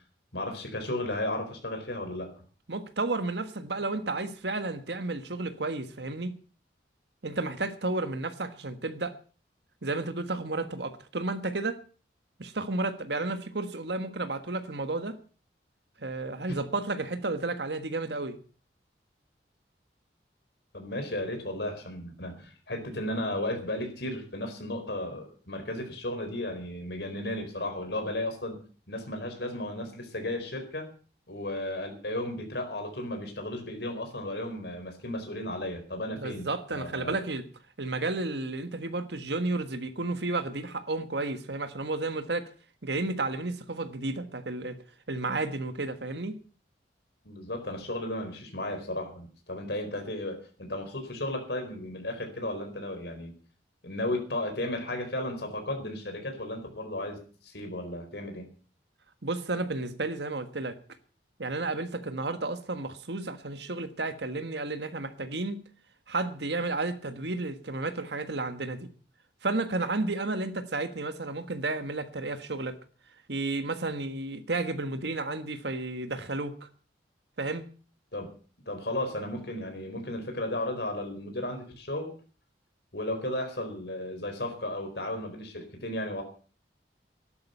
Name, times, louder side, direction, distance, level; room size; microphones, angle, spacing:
voice 1, 0.3-2.3 20.7-28.6 28.9-30.9 31.3-37.2 47.2-53.3 53.8-58.5 78.1-78.3 78.7-82.1 82.9-86.2, left 1 dB, 65° left, 4.5 m, -34 dB
voice 2, 2.7-6.4 7.2-9.2 9.8-11.8 12.4-15.2 16.0-18.4 36.2-37.4 37.8-42.5 42.8-44.8 45.1-46.4 59.2-60.8 61.4-65.6 66.1-68.9 69.4-72.8 73.3-76.7 77.4-77.6, right 2 dB, 70° right, 1.5 m, -32 dB
13.0 x 11.5 x 6.6 m
head